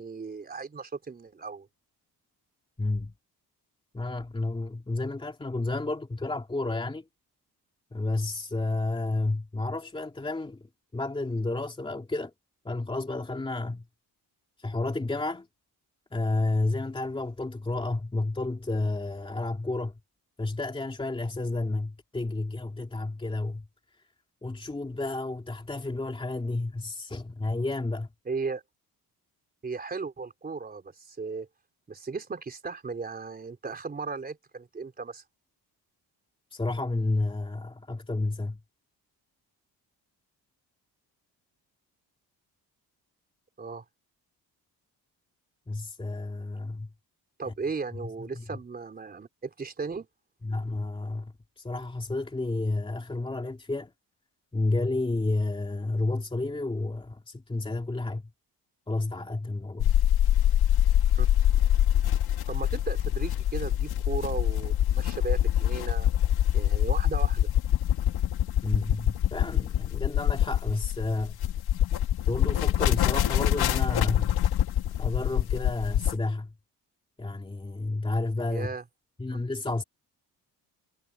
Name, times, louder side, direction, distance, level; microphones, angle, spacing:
voice 1, 0.0-1.7 28.3-28.6 29.6-31.5 31.9-35.2 43.6-43.8 47.4-50.1 61.2-61.3 62.5-66.1 66.5-67.5 78.5-78.8, right 4 dB, 25° right, 4.0 m, -36 dB
voice 2, 2.8-3.1 3.9-7.1 7.9-12.3 12.6-13.8 14.6-15.5 16.1-20.0 20.4-23.7 23.9-24.1 24.4-28.1 36.5-38.6 45.7-46.9 47.4-47.5 48.2-48.4 50.4-53.9 54.5-58.2 58.9-59.9 68.6-71.4 72.2-74.4 75.0-76.5 77.2-78.7 79.2-79.8, left 2 dB, 15° left, 2.9 m, -31 dB
sound 1, 59.8-76.2, left 11 dB, 70° left, 1.8 m, -24 dB
cardioid pair, 155°, 38 cm